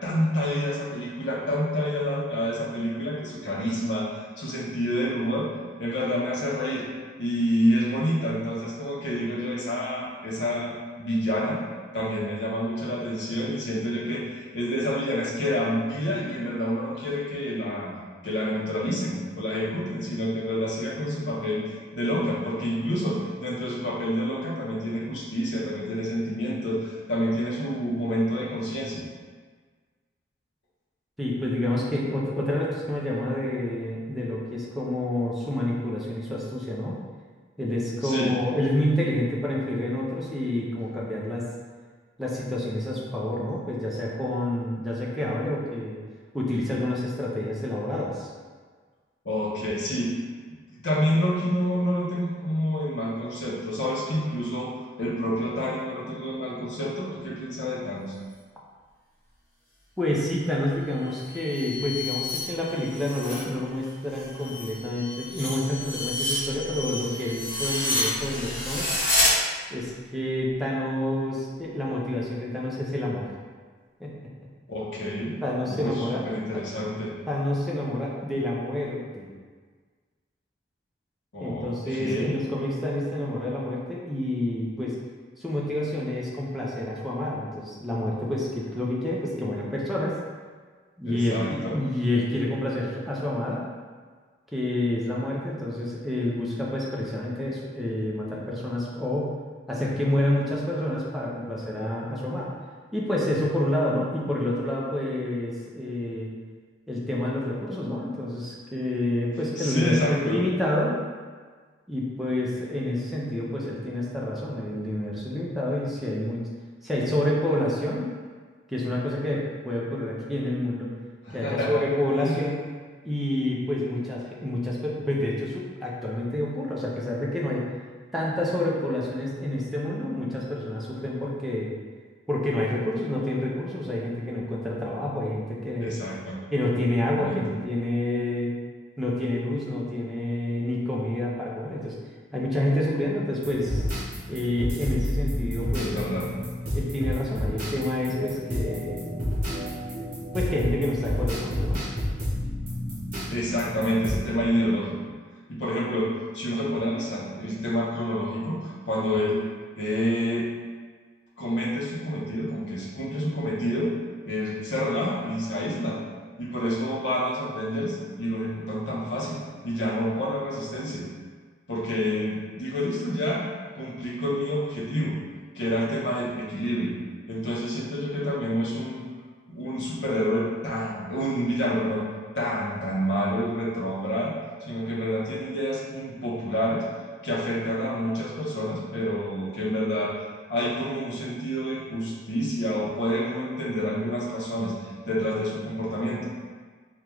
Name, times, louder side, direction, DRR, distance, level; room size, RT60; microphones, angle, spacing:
voice 1, 0.0-5.5 5.8-6.8 7.2-11.6 11.9-18.0 18.2-29.0 38.0-38.3 49.2-50.2 50.7-54.7 55.0-58.1 74.7-75.3 75.7-77.1 81.3-82.3 91.1-91.8 109.6-110.4 121.2-122.4 135.8-136.4 137.2-137.4 145.8-146.3 153.3-154.9 155.5-159.4 159.8-160.5 161.4-163.9 164.3-166.0 166.4-171.1 171.7-173.4 173.7-175.2 175.5-177.0 177.3-179.0 179.5-182.1 182.4-184.3 184.6-186.8 187.2-196.3, equal, 75° left, -5 dB, 0.7 m, -28 dB
voice 2, 31.2-37.0 37.6-41.4 42.2-46.0 46.3-48.3 60.0-69.1 69.7-73.3 74.0-74.2 75.4-76.2 76.5-76.6 77.3-79.3 81.4-85.0 85.4-90.2 91.0-93.6 94.5-99.3 99.7-102.5 102.9-106.3 106.9-110.9 111.9-116.4 116.8-118.1 118.7-120.9 121.3-122.6 123.0-127.7 128.1-131.7 132.3-136.0 136.5-138.5 139.0-141.9 142.3-143.8 144.3-145.9 146.7-149.0 150.3-151.8, left 1 dB, ahead, -6 dB, 0.5 m, -28 dB
sound 1, 61.0-63.5 63.8-69.3, left 2 dB, 50° left, 1.1 m, -29 dB
sound 2, 143.4-154.5, equal, 45° right, 1.0 m, -30 dB
3.4 x 2.3 x 3.0 m, 1.5 s
head